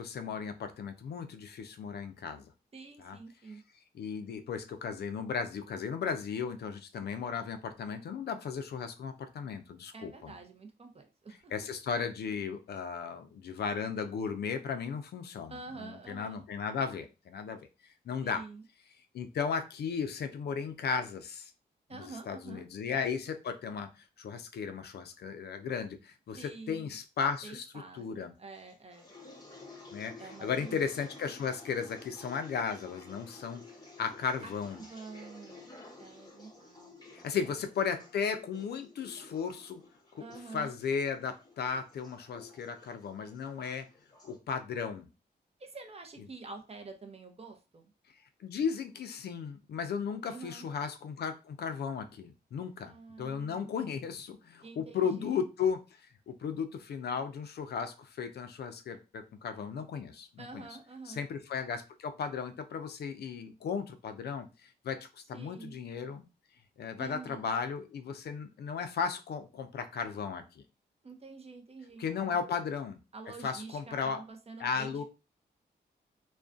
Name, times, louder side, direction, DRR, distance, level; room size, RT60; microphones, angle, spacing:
voice 1, 0.0-2.5 3.0-3.2 3.9-10.3 11.5-17.6 18.1-18.4 19.1-21.5 22.0-27.7 27.9-28.3 29.9-33.6 34.0-34.8 37.1-39.8 40.1-40.2 40.5-43.9 44.2-45.1 48.4-55.8 56.3-60.7 61.1-66.3 66.8-70.6 72.0-73.0 73.4-74.2 74.6-75.0, left 6 dB, 65° left, 8 dB, 0.4 m, -35 dB
voice 2, 2.7-3.6 9.9-11.7 15.5-16.4 18.2-18.6 21.9-22.6 26.3-27.0 27.4-29.1 30.2-30.8 34.4-37.3 40.2-40.8 45.6-47.9 50.2-50.7 52.8-53.7 54.6-55.5 60.4-61.2 65.3-65.8 67.0-67.5 71.0-72.4 73.1-75.0, right 4 dB, 35° right, 5 dB, 0.5 m, -47 dB
sound 1, 28.7-44.4, left 3 dB, 20° left, 0.8 m, -52 dB
2.3 x 2.1 x 2.5 m, 0.30 s
cardioid pair, 80°, 18 cm